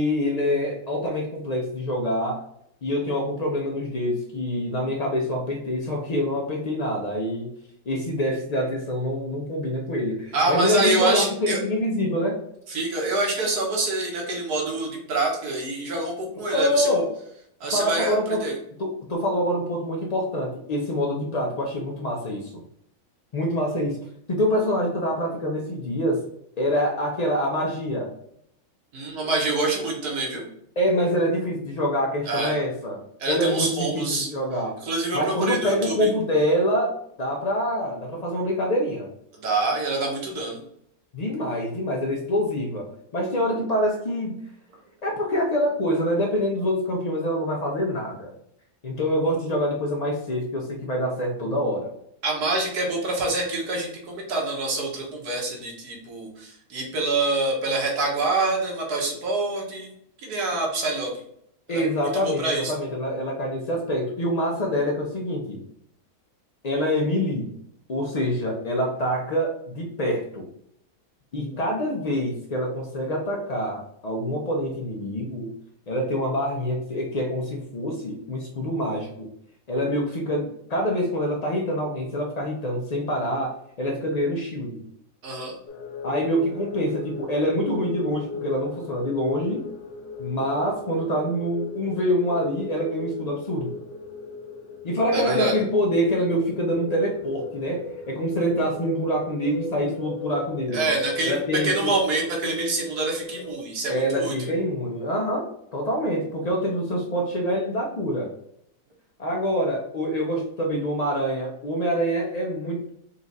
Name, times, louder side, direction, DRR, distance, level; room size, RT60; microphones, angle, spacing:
voice 1, 0.0-2.4 2.8-7.5 7.9-12.4 16.5-17.1 17.7-18.5 18.8-22.5 23.3-24.0 24.3-26.2 26.6-28.1 30.8-34.7 35.1-39.1 41.1-44.4 45.0-48.3 48.8-51.9 61.7-65.6 66.6-67.5 67.9-70.5 71.3-75.5 75.9-79.3 79.7-84.8 86.0-89.7 90.2-93.7 94.8-100.9 101.2-102.0 103.9-108.3 109.2-112.9, equal, 85° left, 0 dB, 0.3 m, -26 dB
voice 2, 10.3-11.6 12.7-16.9 17.6-18.5 28.9-30.4 32.3-32.5 33.2-34.3 34.8-36.1 39.4-40.6 52.2-59.9 60.2-61.1 61.7-62.7 85.2-85.5 95.1-95.5 100.7-104.3, right 2 dB, 85° right, -1 dB, 1.6 m, -26 dB
sound 1, 85.7-103.5, left 3 dB, 60° left, 0.9 m, -37 dB
4.0 x 2.4 x 3.9 m, 0.72 s
omnidirectional pair, 1.6 m